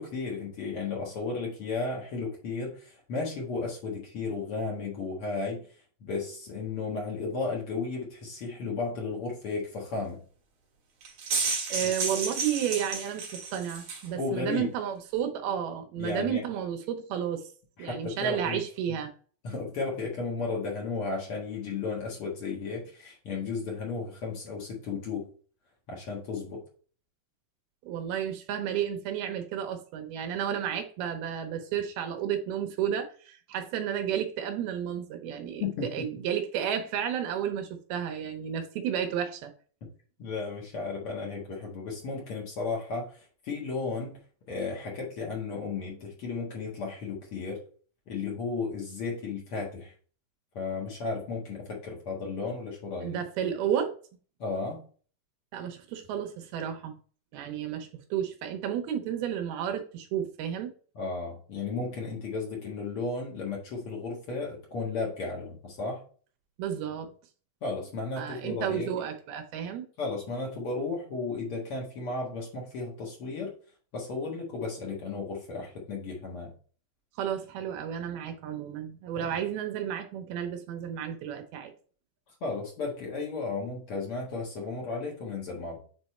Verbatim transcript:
كثير انت يعني لو اصور لك اياه حلو كثير. ماشي هو اسود كثير وغامق وهاي، بس انه مع الاضاءة القوية بتحسيه حلو، بعطي للغرفة هيك فخامة. أه والله يعني انا مش مقتنعة، بس هو ما دام انت غريب مبسوط اه ما دام انت يعني. مبسوط خلاص، يعني حتى مش انا اللي هعيش بتعرفي فيها. بتعرفي كم مرة دهنوها عشان يجي اللون اسود زي هيك؟ يعني بجوز دهنوها خمس او ست وجوه عشان تزبط. والله مش فاهمة ليه انسان يعمل كده اصلا، يعني انا وانا معاك ب- ب- بسيرش على اوضة نوم سودا، حاسة ان انا جالي اكتئاب من المنظر، يعني اكت- جالي اكتئاب فعلا اول ما شفتها، يعني نفسيتي بقت وحشة. لا مش عارف، أنا هيك بحبه. بس ممكن بصراحة في لون آه، حكت لي عنه أمي، بتحكي لي ممكن يطلع حلو كثير، اللي هو الزيتي الفاتح. فمش عارف، ممكن أفكر في هذا اللون ولا شو رأيك؟ ده في الاوض؟ آه. لا ما شفتوش خالص الصراحة، يعني ما شفتوش، فانت ممكن تنزل المعارض تشوف، فاهم. آه يعني ممكن أنت قصدك إنه اللون لما تشوف الغرفة تكون لابقة على لونها، صح؟ بالظبط. خلص معناته شو فانت رأيك؟ وذوقك بقى، فاهم. خلص معناته بروح، وإذا كان في معرض مسموح فيها التصوير بصور لك وبسألك أنه غرفة أحلى تنقيها معي. خلاص حلو قوي، انا معاك عموما، ولو خلص. عايز ننزل معاك ممكن البس وانزل معاك دلوقتي عادي. خلص بركي، أيوة آه، ممتاز، معناته هسه بمر عليك وننزل مع بعض.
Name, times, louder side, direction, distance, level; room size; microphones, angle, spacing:
voice 1, 0.0-5.7 6.0-10.2 11.8-11.9 14.2-14.7 16.0-16.4 17.8-18.6 19.4-25.3 25.9-26.6 35.6-36.0 40.2-44.2 44.5-47.6 48.1-49.9 50.5-53.2 54.4-54.8 60.9-66.0 67.6-68.9 70.0-73.5 73.9-76.5 79.1-79.4 82.4-85.8, left 4 dB, 70° left, 1.3 m, -34 dB
sound 1, 11.0-14.1, right 4 dB, 55° right, 2.1 m, -31 dB
voice 2, 11.7-17.4 17.8-19.1 27.8-35.6 35.9-39.5 53.0-53.9 55.5-56.9 57.3-60.7 66.6-67.1 68.2-69.9 77.2-81.7, right 9 dB, 75° right, 2.4 m, -32 dB
7.1 x 3.4 x 4.2 m
omnidirectional pair, 5.0 m